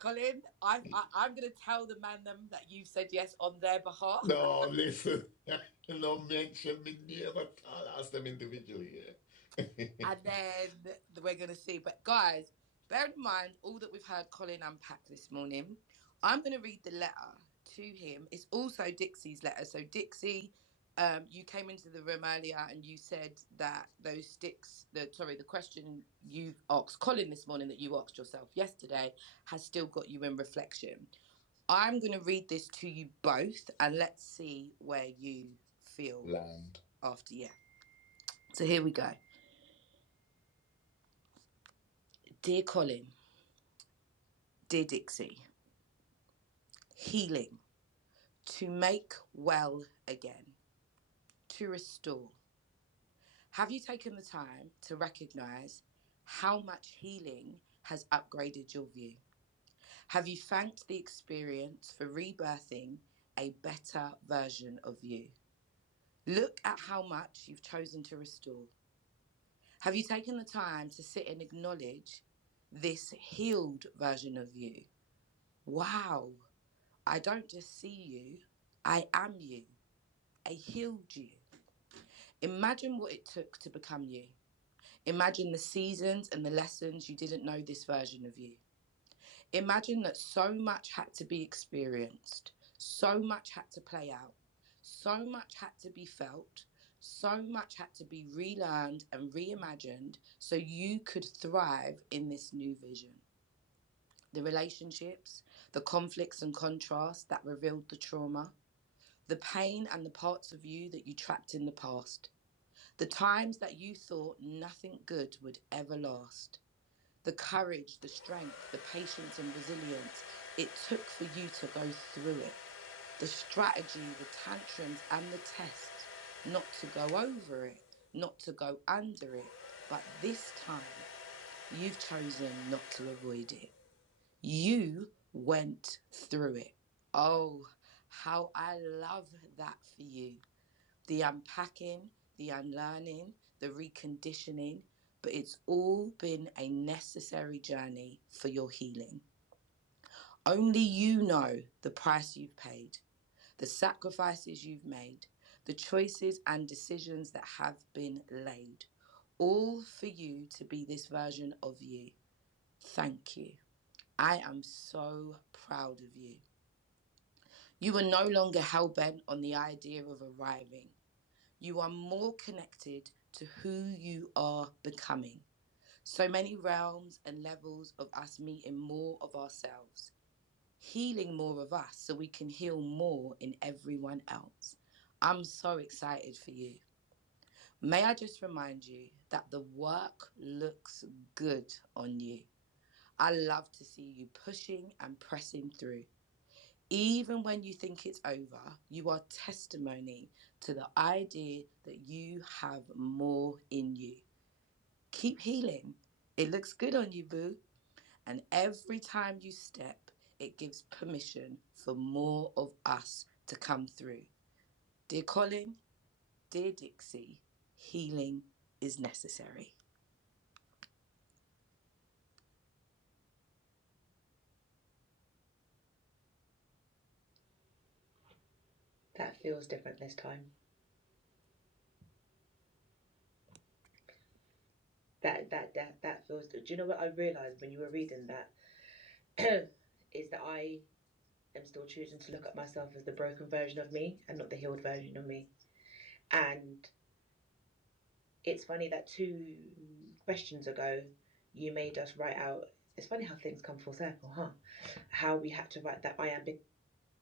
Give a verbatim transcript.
Colin, I, I, I'm going to tell the man them that you said yes on their behalf. No, listen. No mention me name at all. Ask them individually. Yeah. And then we're going to see. But guys, bear in mind all that we've heard Colin unpack this morning. I'm going to read the letter to him. It's also Dixie's letter. So Dixie, um, you came into the room earlier and you said that those sticks, the sorry, the question you asked Colin this morning that you asked yourself yesterday has still got you in reflection. I'm going to read this to you both and let's see where you feel land after. Yeah. So here we go. Dear Colin, dear Dixie, healing, to make well again, to restore. Have you taken the time to recognize how much healing has upgraded your view? Have you thanked the experience for rebirthing a better version of you? Look at how much you've chosen to restore. Have you taken the time to sit and acknowledge this healed version of you? Wow, I don't just see you, I am you. I healed you. Imagine what it took to become you. Imagine the seasons and the lessons you didn't know this version of you. Imagine that so much had to be experienced, so much had to play out, so much had to be felt, so much had to be relearned and reimagined so you could thrive in this new vision. The relationships, the conflicts and contrasts that revealed the trauma, the pain and the parts of you that you trapped in the past, the times that you thought nothing good would ever last, the courage, the strength, the patience and resilience it took for you to go through it, the strategy, the tantrums and the tests, not to go over it, not to go under it, but this time you've chosen not to avoid it. You went through it. Oh, how I love that for you. The unpacking, the unlearning, the reconditioning, but it's all been a necessary journey for your healing. Only you know the price you've paid, the sacrifices you've made, the choices and decisions that have been laid, all for you to be this version of you. Thank you. I am so proud of you. You are no longer hell-bent on the idea of arriving. You are more connected to who you are becoming. So many realms and levels of us meeting more of ourselves, healing more of us so we can heal more in everyone else. I'm so excited for you. May I just remind you that the work looks good on you. I love to see you pushing and pressing through. Even when you think it's over, you are testimony to the idea that you have more in you. Keep healing. It looks good on you, boo. And every time you step, it gives permission for more of us to come through. Dear Colin, dear Dixie, healing is necessary. That feels different this time. That that that that feels. Do you know what I realised when you were reading that? Is that I am still choosing to look at myself as the broken version of me and not the healed version of me. And it's funny that two questions ago you made us write out. It's funny how things come full circle, huh? How we had to write that I am. Be-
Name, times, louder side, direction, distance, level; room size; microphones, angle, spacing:
voice 1, 0.0-4.3 10.0-12.4 12.9-15.8 16.2-17.4 17.7-20.5 21.0-23.3 23.6-31.1 31.7-35.6 35.9-36.3 37.0-39.7 42.4-43.1 44.7-45.5 47.0-47.5 48.5-50.4 51.5-52.3 53.5-55.8 56.3-57.6 57.8-59.2 59.8-63.0 63.4-65.3 66.3-68.7 69.8-72.2 72.7-74.8 75.7-76.4 77.1-78.4 78.8-79.6 80.4-81.3 81.9-84.3 84.8-88.5 89.2-92.4 92.8-94.3 94.8-96.4 97.0-103.1 104.3-108.5 109.3-112.2 112.8-116.5 117.2-122.5 123.2-126.1 126.4-127.8 128.1-129.5 129.9-131.0 131.7-133.7 134.4-135.1 135.3-136.7 137.1-140.4 141.1-142.1 142.4-143.3 143.6-144.8 145.2-149.2 150.1-152.9 153.4-155.2 155.5-158.8 159.1-162.1 162.8-163.6 164.2-166.4 167.5-170.9 171.6-173.0 173.3-175.4 175.9-180.1 180.8-184.7 185.2-186.8 187.6-192.4 193.2-196.0 196.5-200.3 200.6-204.2 205.1-205.9 206.4-207.5 208.3-209.9 210.4-214.2 215.1-215.7 216.5-217.4 217.8-218.4 218.8-219.7, right 7 dB, 70° right, 0.3 m, -37 dB
voice 2, 4.2-10.1 36.2-36.7, left 4 dB, 45° left, 0.4 m, -38 dB
hair dryer, 118.0-128.1 129.2-133.9, left 5 dB, 90° left, 0.6 m, -49 dB
voice 3, 229.1-230.4 235.2-239.7 240.1-240.8 241.5-245.4 245.8-246.8 248.4-251.1 251.5-252.7 253.0-256.5, right 2 dB, 30° right, 0.6 m, -40 dB
3.9 x 2.2 x 4.0 m
head